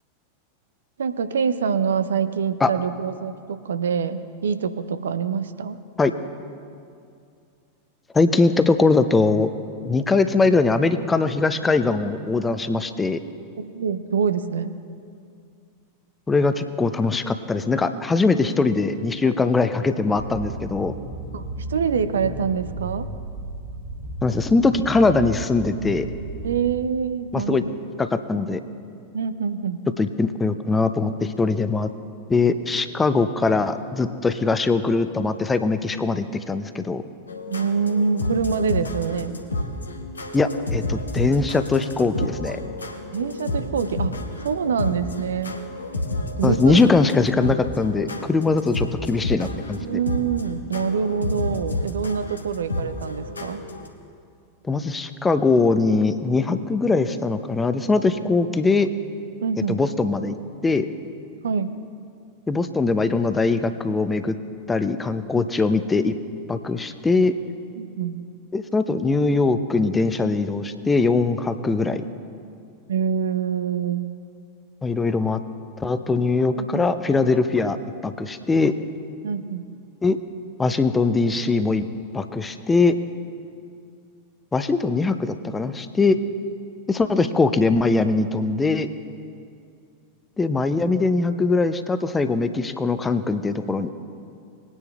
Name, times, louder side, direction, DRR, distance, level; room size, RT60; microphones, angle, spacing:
voice 1, 1.0-5.8 13.6-14.7 17.9-18.0 19.3-19.4 21.3-23.1 26.4-27.8 28.3-28.4 29.1-29.8 37.5-39.4 42.0-42.3 43.1-45.5 46.4-46.8 49.8-53.6 59.4-59.8 61.4-61.7 67.8-68.2 72.9-74.0 76.5-76.9 79.2-79.7, right 6 dB, 65° right, 11 dB, 0.5 m, -25 dB
voice 2, 8.1-9.5 9.8-13.2 16.3-20.9 24.2-26.1 27.3-27.6 28.0-28.6 30.0-31.9 32.3-37.0 40.3-42.6 46.4-49.8 54.7-58.9 59.7-60.3 60.6-60.9 62.5-64.4 64.7-66.2 66.5-67.3 68.5-72.0 74.8-75.4 75.8-77.8 78.0-78.7 80.0-80.2 80.6-81.9 82.1-83.0 84.5-86.2 86.9-88.9 90.4-93.9, left 3 dB, 15° left, 10 dB, 0.5 m, -21 dB
sound 1, 20.1-26.7, right 2 dB, 45° right, 2.4 m, -34 dB
sound 2, 37.3-53.9, left 2 dB, 75° left, 1.0 m, -30 dB
21.0 x 9.7 x 2.4 m, 2.4 s
figure-of-eight pair, 90°, 0 cm